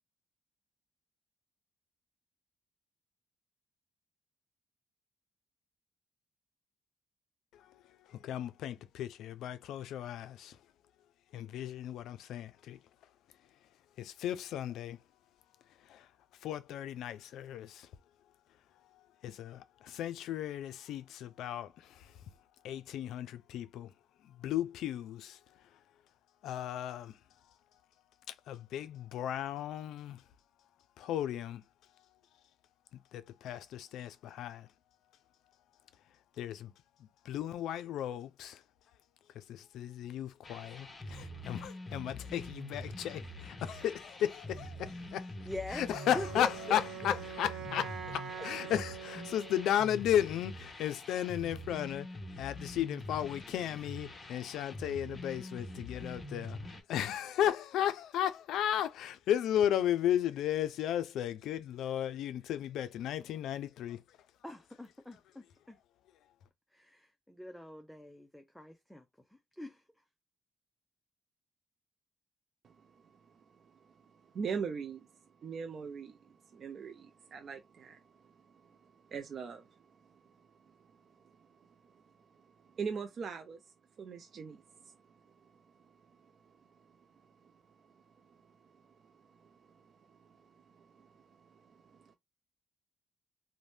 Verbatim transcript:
Okay, I'm going to paint the picture. Everybody close your eyes. Envision what I'm saying to you. It's fifth Sunday, four thirty night service. It's a sanctuary that seats about eighteen hundred people. Blue pews. Uh, a big brown podium that the pastor stands behind. There's blue and white robes, because this, this is the youth choir. Am, am I taking you back, Jay? Yeah. Sister Donna Denton is standing in front of, after she done fought with Cammie and Shantae in the basement to get up there. This is what I'm envisioning to ask you. I said, good Lord, you done took me back to nineteen ninety-three. Good old days at Christ Temple. Memories, memories, memories. I like that. That's love. Any more flowers for Miss Janice?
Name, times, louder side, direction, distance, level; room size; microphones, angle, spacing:
voice 1, 8.1-10.6 11.3-12.8 14.0-15.0 15.9-16.1 16.4-17.9 19.2-22.1 22.6-23.9 24.2-25.4 26.4-27.2 28.5-30.2 31.0-31.6 33.1-34.7 36.4-36.7 37.3-38.6 39.4-45.3 45.7-47.9 48.4-52.1 52.4-56.6 56.9-64.0, left 11 dB, 85° left, 0.3 m, -35 dB
sound 1, 40.4-56.8, left 1 dB, 25° left, 0.8 m, -45 dB
voice 2, 45.5-46.8 55.9-56.1 64.4-65.8 66.7-69.0 69.6-69.8, left 1 dB, 5° left, 0.4 m, -43 dB
Wind instrument woodwind instrument, 45.9-49.9, right 7 dB, 70° right, 0.8 m, -44 dB
voice 3, 72.6-75.0 75.4-83.6 84.0-87.1 87.4-87.5 87.8-92.2, right 6 dB, 55° right, 0.4 m, -45 dB
2.6 x 2.1 x 3.2 m
cardioid pair, 90°, 0 cm